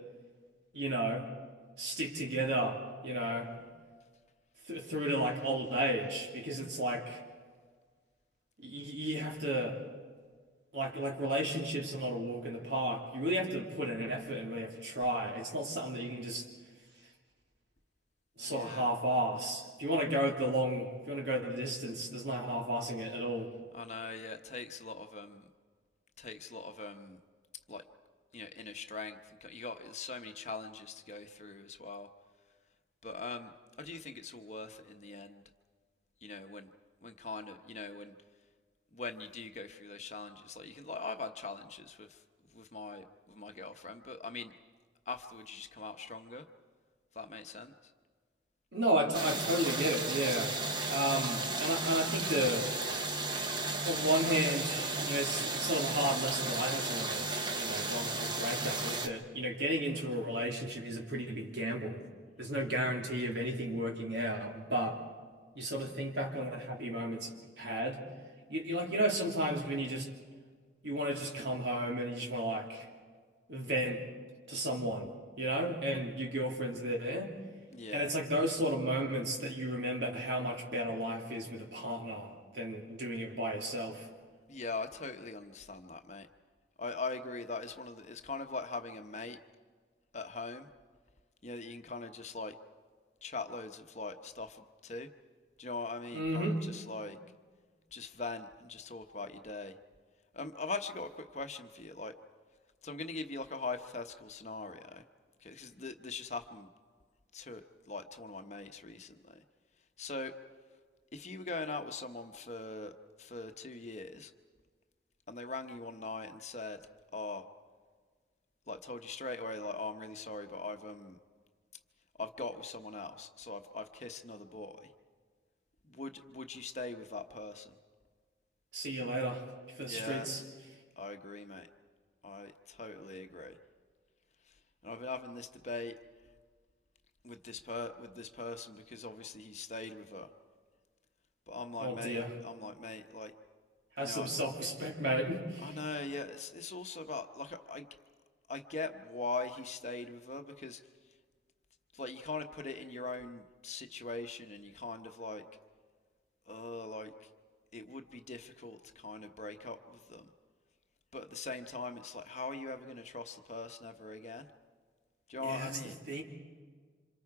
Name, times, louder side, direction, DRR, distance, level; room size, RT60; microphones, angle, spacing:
voice 1, 0.7-1.3 1.8-3.5 4.7-7.2 8.6-9.8 10.7-16.4 18.4-23.5 48.7-50.5 50.9-52.7 53.8-57.3 57.6-62.0 62.4-65.0 65.5-68.0 68.5-70.1 70.8-72.9 73.5-74.1 74.5-75.1 75.4-77.3 77.9-84.0 96.1-96.6 128.7-129.4 129.8-130.4 141.8-142.3 144.0-145.7 165.4-165.7 166.1-166.2, right 1 dB, 80° right, 1 dB, 3.2 m, -33 dB
voice 2, 18.4-18.9 23.7-25.5 26.2-27.2 27.7-27.8 28.3-32.1 33.0-33.5 33.8-35.4 36.2-36.7 37.0-38.1 38.9-42.2 42.5-44.5 45.1-46.5 47.1-47.7 77.7-78.1 84.5-86.3 86.8-89.4 90.1-90.7 91.4-92.5 93.2-95.1 95.6-97.2 97.9-99.7 100.3-102.1 102.8-105.0 105.4-106.7 107.3-109.4 110.0-110.3 111.1-112.9 113.2-114.3 115.3-116.8 117.1-117.4 118.7-121.2 122.2-124.9 125.8-127.8 129.9-130.3 131.0-131.7 132.2-133.6 134.8-135.9 137.2-140.3 141.5-143.3 144.0-144.3 145.6-147.9 148.5-150.8 151.9-155.4 156.5-157.3 157.7-160.3 161.1-164.5 165.3-166.0, left 3 dB, 40° left, 7 dB, 1.0 m, -42 dB
sound 1, 49.1-59.1, right 3 dB, 25° right, 1.0 m, -34 dB
28.0 x 26.5 x 4.8 m, 1.6 s
head